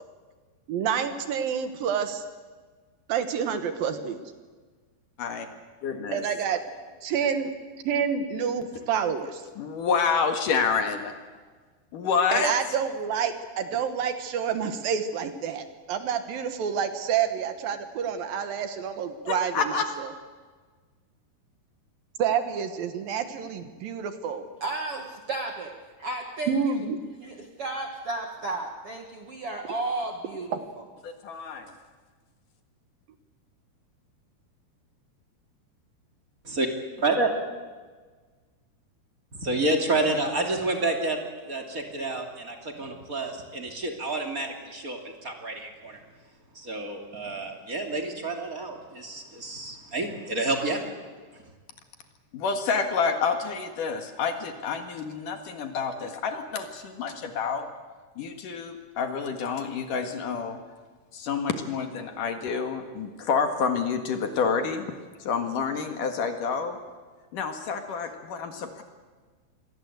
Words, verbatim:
nineteen plus, nineteen hundred plus views. My goodness. And I got ten, ten new followers. Wow, Sharon. What? And I don't like, I don't like showing my face like that. I'm not beautiful like Savvy. I tried to put on an eyelash and almost blinded myself. Savvy is just naturally beautiful. Oh, stop it. I thank you. Stop, stop, stop. Thank you. We are all beautiful all the time. So try that. So yeah, try that out. I just went back down, I checked it out, and I click on the plus, and it should automatically show up in the top right-hand corner. So uh, yeah, ladies, try that out. It's, it's hey, it'll help you out. Well, Sack Black, I'll tell you this. I did. I knew nothing about this. I don't know too much about YouTube. I really don't. You guys know so much more than I do. I'm far from a YouTube authority, so I'm learning as I go. Now, Sack Black, what I'm surprised.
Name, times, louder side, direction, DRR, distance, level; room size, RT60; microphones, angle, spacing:
voice 1, 0.7-2.2 3.1-4.2 6.1-6.6 7.0-7.5 7.8-9.4 12.3-20.1 22.2-24.4 26.5-27.0, right 7 dB, 70° right, 9 dB, 2.9 m, -28 dB
voice 2, 5.8-6.2 9.6-11.1 11.9-12.5 19.3-19.9 31.0-31.7 52.3-57.7 58.2-60.6 61.1-64.9 65.2-66.8 67.3-68.8, left 5 dB, 60° left, 6 dB, 3.0 m, -28 dB
voice 3, 24.6-25.7 26.0-26.8 27.2-30.6, right 2 dB, 50° right, 3 dB, 2.0 m, -33 dB
voice 4, 39.3-46.0 46.5-50.9, right 2 dB, 25° right, 3 dB, 2.6 m, -29 dB
27.0 x 21.0 x 8.1 m, 1.4 s
omnidirectional pair, 4.6 m